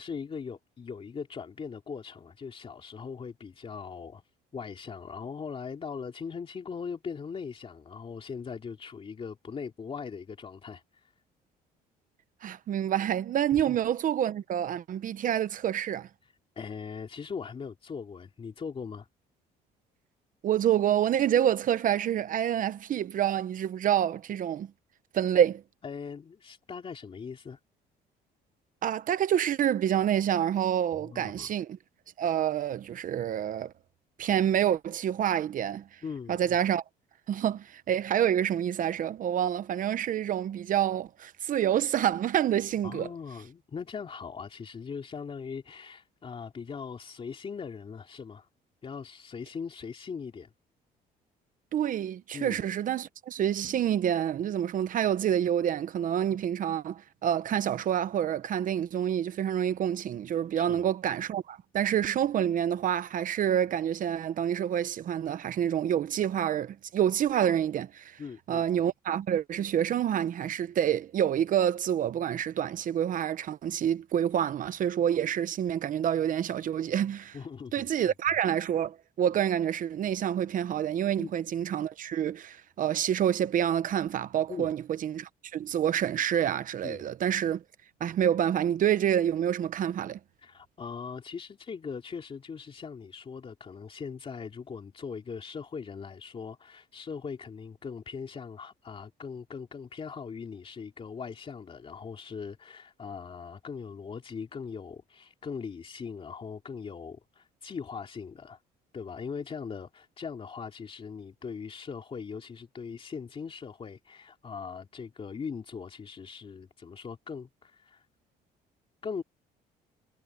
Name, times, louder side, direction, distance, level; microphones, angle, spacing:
voice 1, 0.0-4.2 4.5-11.1 13.5-13.8 16.2-19.1 25.8-27.6 30.9-31.5 36.0-36.6 42.8-48.5 48.8-50.5 52.3-52.6 60.5-60.8 68.2-68.7 77.3-78.1 81.2-81.3 84.5-84.7 86.8-87.1 90.4-108.6 108.9-118.1 119.0-119.2, left 6 dB, 35° left, 3.2 m, -40 dB
voice 2, 12.4-16.1 20.4-24.7 25.1-25.6 28.8-31.8 32.2-33.7 34.2-35.8 36.3-36.8 37.3-43.1 51.7-68.2 68.5-77.4 77.7-87.6 88.0-90.2, right 10 dB, 50° right, 0.9 m, -27 dB
cardioid pair, 110°, 17 cm